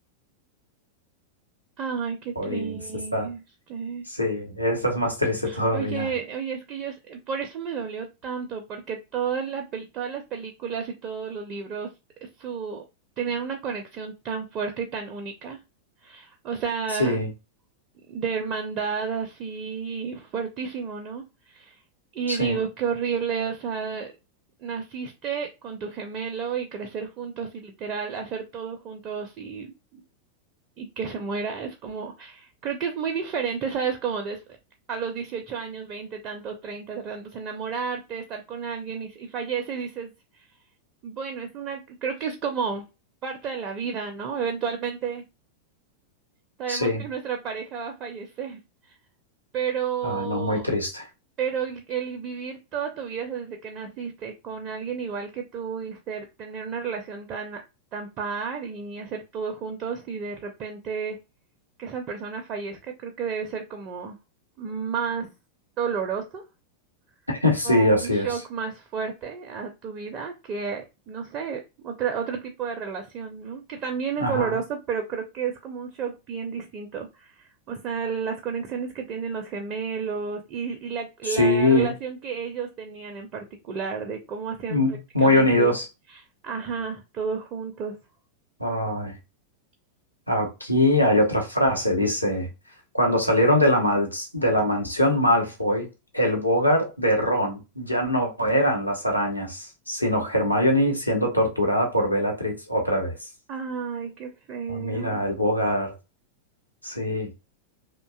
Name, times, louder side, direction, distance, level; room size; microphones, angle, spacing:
voice 1, 1.8-3.4 3.7-4.0 5.5-11.9 12.4-12.8 13.2-15.6 16.0-17.2 18.1-21.8 22.1-24.1 24.6-30.0 30.8-34.4 34.9-40.5 41.0-42.8 43.2-45.2 46.6-49.0 49.5-50.6 51.4-57.6 57.9-61.2 61.8-64.2 64.6-65.3 65.8-66.4 67.6-85.7 86.1-88.0 103.5-105.2, right 6 dB, 35° right, 0.4 m, -32 dB
voice 2, 2.4-2.8 3.1-3.3 4.1-6.1 17.0-17.3 22.3-22.6 46.7-47.0 50.0-51.0 67.3-68.3 74.2-74.6 81.3-81.9 84.7-85.9 88.6-89.1 90.3-92.5 92.9-95.9 96.1-103.1 104.7-105.9 106.8-107.3, left 1 dB, 85° left, 0.8 m, -23 dB
2.6 x 2.2 x 2.3 m
figure-of-eight pair, 90°, 0 cm